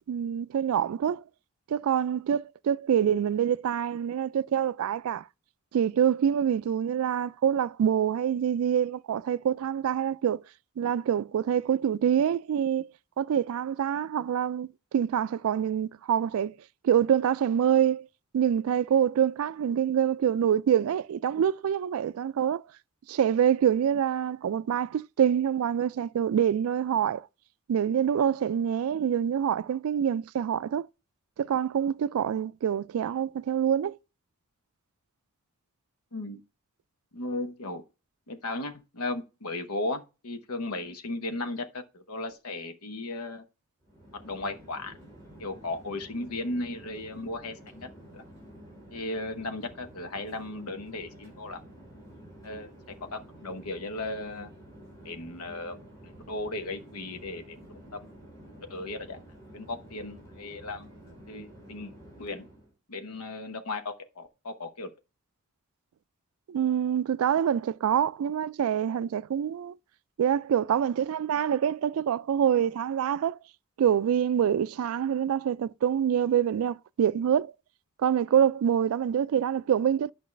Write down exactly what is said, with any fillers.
um, theo nhóm thôi, chứ còn trước trước kể đến vấn đề đề tài nên là chưa theo được cái cả. Chỉ trừ khi mà ví dụ như là câu lạc bộ hay gì gì mà có thầy cô tham gia, hay là kiểu là kiểu của thầy cô chủ trì ấy, thì có thể tham gia, hoặc là thỉnh thoảng sẽ có những họ sẽ kiểu ở trường tao sẽ mời những thầy cô ở trường khác, những cái người mà kiểu nổi tiếng ấy trong nước thôi chứ không phải ở toàn cầu đó, sẽ về kiểu như là có một bài thuyết trình, xong mọi người sẽ kiểu đến rồi hỏi, nếu như lúc đó sẽ nhé, ví dụ như hỏi thêm kinh nghiệm sẽ hỏi thôi, chứ còn không chưa có kiểu theo và theo luôn đấy. Ừ. Ừ, kiểu bên tao nhá, là mới vô á, thì thường mấy sinh viên năm nhất các thứ đó là sẽ đi ờ, hoạt động ngoại khóa, kiểu có hội sinh viên này rồi ờ, mùa hè xanh các thứ á. Thì ờ, năm nhất các thứ hay làm đơn để xin vô lắm. Ờ, sẽ có các hoạt động kiểu như là đến ờ, đô để gây quỹ để đến trung tâm rồi là chẳng hạn quyên góp tiền để làm thì tình nguyện. Bên ờ, nước ngoài có kiểu có, có, có kiểu Ừm, tụi tao thì vẫn sẽ có, nhưng mà sẽ hẳn sẽ không, ý là kiểu tao vẫn chưa tham gia được ấy, tao chưa có cơ hội tham gia thôi, kiểu vì mới sáng cho nên tao sẽ tập trung nhiều về vấn đề học tiếng hơn, còn về câu lạc bộ thì tao vẫn chưa thể ra được, kiểu mình chưa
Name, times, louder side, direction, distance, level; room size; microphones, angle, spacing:
voice 1, 0.1-1.2 1.7-5.2 5.7-10.4 10.8-12.9 13.2-16.5 16.8-18.1 18.3-22.6 23.1-27.3 27.7-30.9 31.4-34.0 66.5-69.7 70.2-73.4 73.8-77.5 78.0-80.1, right 9 dB, 70° right, 0.3 m, -26 dB
voice 2, 37.1-37.8 38.3-43.4 44.2-44.9 45.4-47.9 48.1-48.2 48.9-51.6 52.4-54.5 55.0-55.8 56.0-58.1 58.7-59.2 59.5-60.9 61.3-61.9 62.2-62.5 62.9-64.9, left 2 dB, 90° left, 1.0 m, -36 dB
Chatter / Fixed-wing aircraft airplane, 43.8-62.7, equal, 15° left, 5.4 m, -50 dB
11.0 x 5.3 x 3.2 m
head